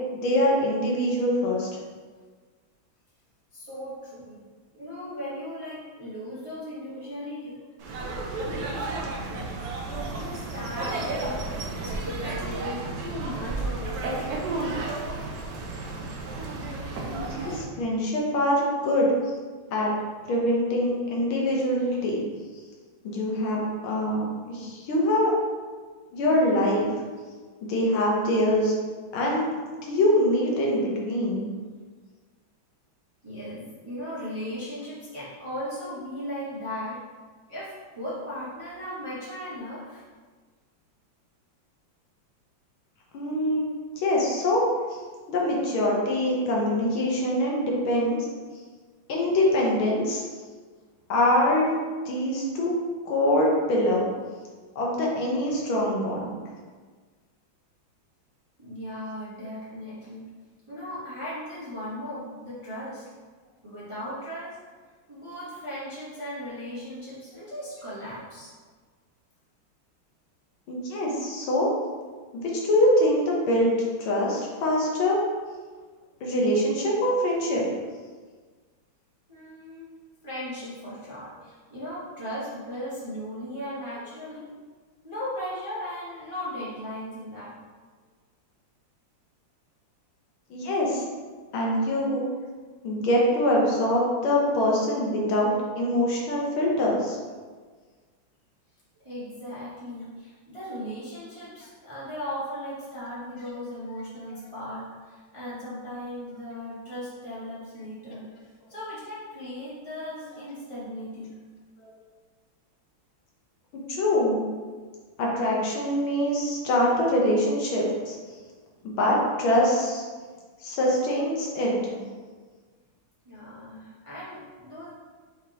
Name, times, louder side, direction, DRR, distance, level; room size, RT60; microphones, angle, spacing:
voice 1, 0.1-1.7 17.1-19.1 19.7-19.9 20.2-22.2 23.0-25.3 26.1-26.9 27.6-28.8 29.1-29.5 29.8-31.5 43.1-43.6 44.0-44.6 44.9-45.0 45.3-48.2 49.1-50.2 51.1-51.8 52.1-52.7 53.1-54.1 54.8-56.3 70.7-71.7 72.3-73.7 74.0-75.2 76.2-77.6 90.5-91.0 91.5-92.2 92.8-97.2 111.8-111.9 113.9-114.4 115.2-118.2 118.8-120.0 120.6-122.0, left 1 dB, 80° left, -3 dB, 1.8 m, -24 dB
voice 2, 3.5-4.4 4.7-7.6 8.3-9.6 10.1-11.4 11.8-14.8 33.2-37.0 37.5-40.0 58.6-60.3 60.7-63.0 63.6-64.6 65.1-68.5 79.3-79.9 80.2-84.5 85.0-87.5 99.0-111.4 123.2-124.9, equal, 25° right, -10 dB, 0.7 m, -37 dB
sound 1, 7.8-17.6, right 2 dB, 65° right, 0.9 m, -32 dB
5.6 x 3.2 x 2.8 m, 1.5 s
omnidirectional pair, 2.2 m